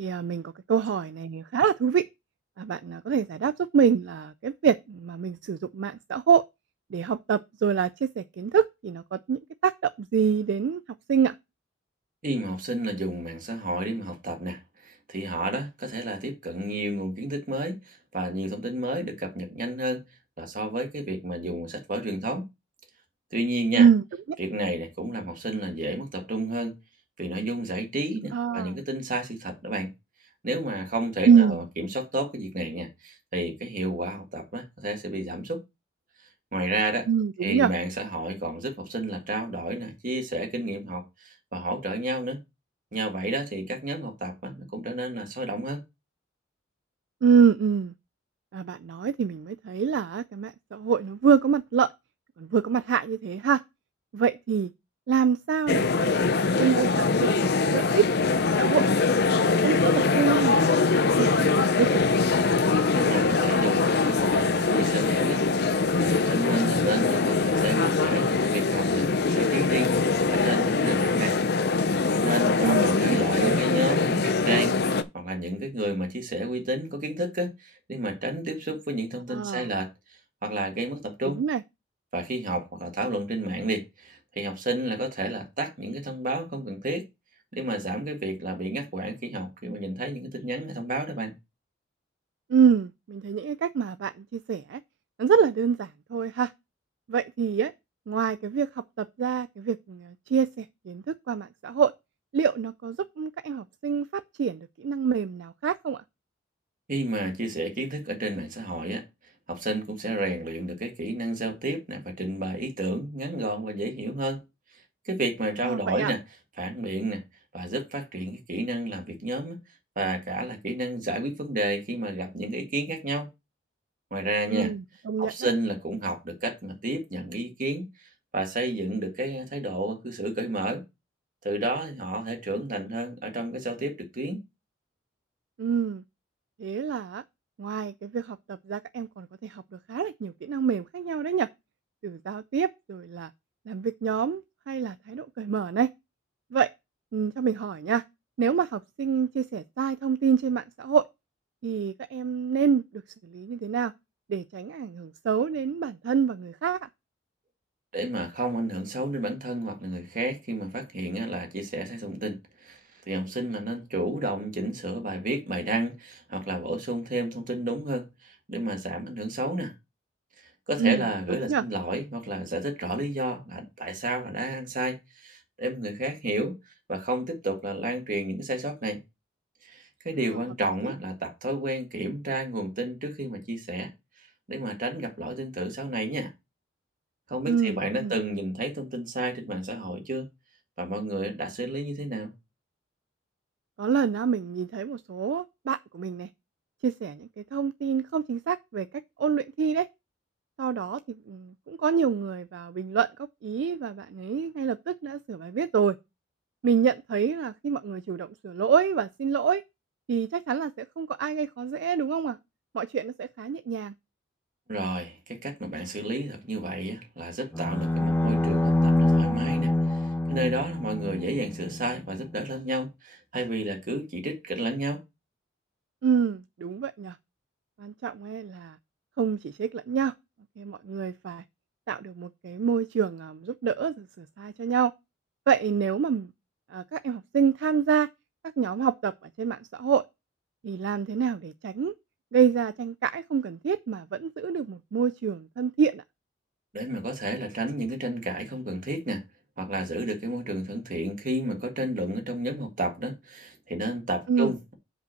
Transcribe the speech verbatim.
Thì, à, mình có cái câu hỏi này khá là thú vị, và bạn, à, có thể giải đáp giúp mình là cái việc mà mình sử dụng mạng xã hội để học tập rồi là chia sẻ kiến thức thì nó có những cái tác động gì đến học sinh ạ? Khi mà học sinh là dùng mạng xã hội để mà học tập nè, thì họ đó có thể là tiếp cận nhiều nguồn kiến thức mới và nhiều thông tin mới được cập nhật nhanh hơn là so với cái việc mà dùng sách vở truyền thống. Tuy nhiên nha, Ừm, đúng đấy. việc này này cũng làm học sinh là dễ mất tập trung hơn vì nội dung giải trí nè và những Ờ, cái tin sai sự thật đó bạn. Nếu mà không thể ừm, nào kiểm soát tốt cái việc này nha, thì cái hiệu quả học tập á, có thể sẽ bị giảm sút. Ngoài ra đó, ừm, đúng nhỉ? thì mạng xã hội còn giúp học sinh là trao đổi nè, chia sẻ kinh nghiệm học và hỗ trợ nhau nữa. Nhờ vậy đó thì các nhóm học tập á, nó cũng trở nên là sôi động hơn. Ừm, ừm. À, bạn nói thì mình mới thấy là á cái mạng xã hội nó vừa có mặt lợi, còn vừa có mặt hại như thế ha. Vậy thì làm sao để có thể là phân biệt được cái lợi ích của mạng xã hội mà không dễ tập trung này, và cái rủi ro từ việc lạm dụng nó? Khi sở hữu cái chính sách thì học sinh nên là lên kế hoạch cụ thể về việc học nè, sẽ ưu tiên và lên những cái định nè. Cũng nên là chọn lựa cái loại những cái nhóm hay hoặc là những cái người mà chia sẻ uy tín có kiến thức á, để mà tránh tiếp xúc với những thông tin sai Ờ, lệch hoặc là gây mất tập trung. đúng này. Và khi học hoặc là thảo luận trên mạng đi, thì học sinh là có thể là tắt những cái thông báo không cần thiết để mà giảm cái việc là bị ngắt quãng khi học khi mà nhìn thấy những cái tin nhắn hay thông báo đó bạn. Ừm, mình thấy những cái cách mà bạn chia sẻ ấy, nó rất là đơn giản thôi ha. Vậy thì ấy, ngoài cái việc học tập ra, cái việc, ờ, chia sẻ kiến thức qua mạng xã hội, liệu nó có giúp các em học sinh phát triển được kỹ năng mềm nào khác không ạ? Khi mà chia sẻ kiến thức ở trên mạng xã hội á, học sinh cũng sẽ rèn luyện được cái kỹ năng giao tiếp nè và trình bày ý tưởng ngắn gọn và dễ hiểu hơn. Cái việc mà trao Ờ, vậy đổi à? nè, phản biện nè và giúp phát triển cái kỹ năng làm việc nhóm á, và cả là kỹ năng giải quyết vấn đề khi mà gặp những ý kiến khác nhau. Ngoài ra nha, Ừm, công học nhận đấy. sinh là cũng học được cách mà tiếp nhận ý kiến và xây dựng được cái thái độ cư xử cởi mở. Từ đó thì họ có thể trưởng thành hơn ở trong cái giao tiếp trực tuyến. Ừm, thế là á, ngoài cái việc học tập ra các em còn có thể học được khá là nhiều kỹ năng mềm khác nhau đấy nhỉ? Từ giao tiếp rồi là làm việc nhóm hay là thái độ cởi mở này. Vậy, ừm, cho mình hỏi nha, nếu mà học sinh chia sẻ sai thông tin trên mạng xã hội thì các em nên được xử lý như thế nào để tránh ảnh hưởng xấu đến bản thân và người khác ạ? Để mà không ảnh hưởng xấu đến bản thân hoặc là người khác khi mà phát hiện á, là chia sẻ sai thông tin, thì học sinh là nên chủ động chỉnh sửa bài viết, bài đăng hoặc là bổ sung thêm thông tin đúng hơn để mà giảm ảnh hưởng xấu nè. Có thể Ừm, là gửi đúng lời nhỉ? xin lỗi hoặc là giải thích rõ lý do là tại sao là đã ăn sai để mà người khác hiểu và không tiếp tục là lan truyền những cái sai sót này. Cái điều Ờ, quan hợp trọng lý. á, là tập thói quen kiểm tra nguồn tin trước khi mà chia sẻ để mà tránh gặp lỗi tương tự sau này nha. Không biết thì Ừm, bạn đã ừm. từng nhìn thấy thông tin sai trên mạng xã hội chưa? Và mọi người đã xử lý như thế nào? Có lần á, mình nhìn thấy một số bạn của mình này, chia sẻ những cái thông tin không chính xác về cách ôn luyện thi đấy. Sau đó thì, ừm, cũng có nhiều người vào bình luận góp ý và bạn ấy ngay lập tức đã sửa bài viết rồi. Mình nhận thấy là khi mọi người chủ động sửa lỗi và xin lỗi thì chắc chắn là sẽ không có ai gây khó dễ, đúng không ạ? Mọi chuyện nó sẽ khá nhẹ nhàng. Rồi, cái cách mà bạn xử lý thật như vậy á, là giúp tạo được cái một môi trường học tập nó thoải mái nè. Cái nơi đó là mọi người dễ dàng sửa sai và giúp đỡ lẫn nhau, thay vì là cứ chỉ trích cả lẫn nhau. Ừm, đúng vậy nhỉ. Quan trọng ấy là không chỉ trích lẫn nhau, ô mọi người phải tạo được một cái môi trường, ờ, giúp đỡ rồi sửa sai cho nhau. Vậy nếu mà, ờ, các em học sinh tham gia các nhóm học tập ở trên mạng xã hội thì làm thế nào để tránh gây ra tranh cãi không cần thiết mà vẫn giữ được một môi trường thân thiện ạ? Để mà có thể là tránh những cái tranh cãi không cần thiết nè, hoặc là giữ được cái môi trường thân thiện khi mà có tranh luận ở trong nhóm học tập đó, thì nên tập Ừm, trung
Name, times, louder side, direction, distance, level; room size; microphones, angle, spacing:
voice 1, 0.0-2.0 2.6-6.4 6.9-10.8 11.1-11.3 23.7-24.0 28.3-28.7 31.3-31.6 37.1-37.7 47.2-47.9 48.5-51.9 52.4-53.6 54.1-54.7 55.1-58.8 59.2-60.8 61.2-62.2 72.6-73.6 79.3-79.7 81.3-81.6 92.5-94.8 95.2-96.5 97.1-97.7 98.1-98.7 99.0-101.9 102.3-106.0 115.6-116.1 124.5-125.5 135.6-136.0 136.6-137.2 137.6-139.6 139.9-141.5 142.0-143.3 143.7-145.9 146.5-146.7 147.1-148.0 148.4-151.0 151.6-153.9 154.3-156.9 170.8-171.6 180.3-180.4 180.8-180.9 187.5-188.1 193.8-196.3 196.8-198.9 199.2-199.9 200.6-203.1 203.4-206.0 206.6-209.6 210.1-212.4 212.7-213.9 226.0-227.2 227.8-228.8 229.2-230.1 230.6-231.4 231.9-234.9 235.5-236.3 236.7-238.1 238.6-239.1 239.4-240.0 240.6-241.9 242.3-246.0 254.3-254.5, right 7 dB, 65° right, 0.3 m, -26 dB
voice 2, 12.2-20.0 20.4-22.5 23.3-23.9 24.4-26.7 27.2-29.9 30.4-35.6 36.5-37.1 37.4-42.4 42.9-45.8 62.9-65.4 66.0-69.9 70.3-71.4 72.2-79.9 80.4-81.4 82.1-87.1 87.5-91.3 106.9-109.0 109.5-114.4 115.1-116.2 116.6-117.2 117.5-119.6 120.0-123.3 124.1-124.7 125.2-127.9 128.3-130.8 131.4-134.4 157.9-162.8 163.1-169.7 170.7-176.5 176.9-179.0 179.6-183.9 184.5-186.3 187.3-190.3 190.8-192.3 214.7-220.0 220.3-225.0 246.7-249.2 249.6-254.7, right 1 dB, 45° right, 1.7 m, -31 dB
sound 1, 55.7-75.0, left 4 dB, 60° left, 0.6 m, -23 dB
sound 2, 217.5-221.8, left 1 dB, 10° left, 0.6 m, -25 dB
5.4 x 5.1 x 6.3 m
head